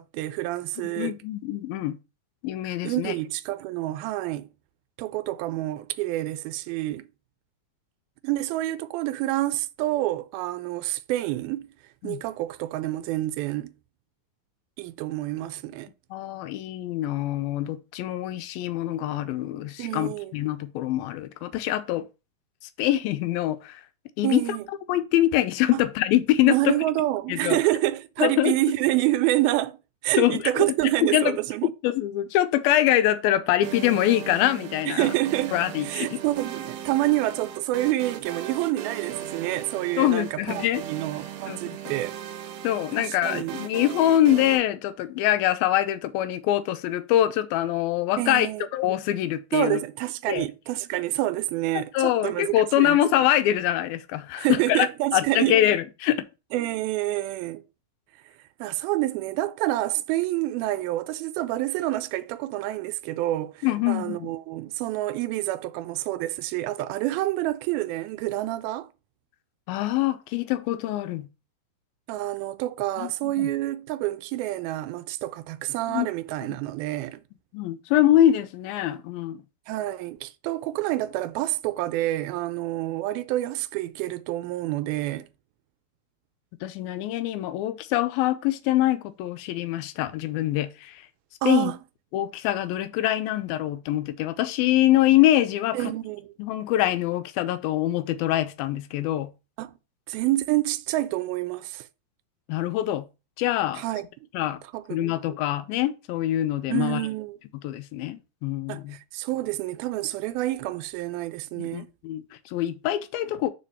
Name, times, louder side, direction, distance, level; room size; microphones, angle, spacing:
voice 1, 0.0-1.2 2.8-4.5 5.0-7.1 8.2-11.7 12.0-13.7 14.8-15.9 19.8-20.3 24.2-24.7 25.7-25.8 26.4-29.8 30.0-31.7 34.9-35.6 35.8-42.1 43.0-43.6 48.2-48.7 49.5-53.0 54.4-55.6 56.5-57.6 58.6-68.9 72.1-77.2 79.7-85.3 91.4-91.8 95.7-96.3 99.6-99.8 100.1-101.9 103.8-104.1 104.7-105.2 106.7-107.4 108.7-111.9, right 16 dB, 85° right, 2.4 m, -28 dB
voice 2, 1.0-2.0 2.4-3.1 12.0-12.2 16.1-22.1 22.8-23.8 24.2-24.4 24.9-26.8 27.3-27.6 28.2-28.5 30.2-30.7 31.1-31.4 31.8-35.1 35.5-36.2 40.0-40.8 41.5-41.6 42.6-48.5 48.7-49.8 50.3-50.5 51.9-54.9 55.1-56.3 63.6-64.3 69.7-71.3 73.0-73.5 75.9-76.1 76.5-76.6 77.5-79.4 86.6-91.0 91.5-91.7 92.1-95.9 96.4-99.3 102.5-103.1 103.4-103.8 104.3-104.6 104.9-107.0 107.6-109.0 111.6-113.5, left 13 dB, 90° left, 2.4 m, -24 dB
Massive Synth, 33.6-44.6, right 9 dB, 70° right, 1.8 m, -38 dB
5.1 x 4.8 x 5.4 m
omnidirectional pair, 4.2 m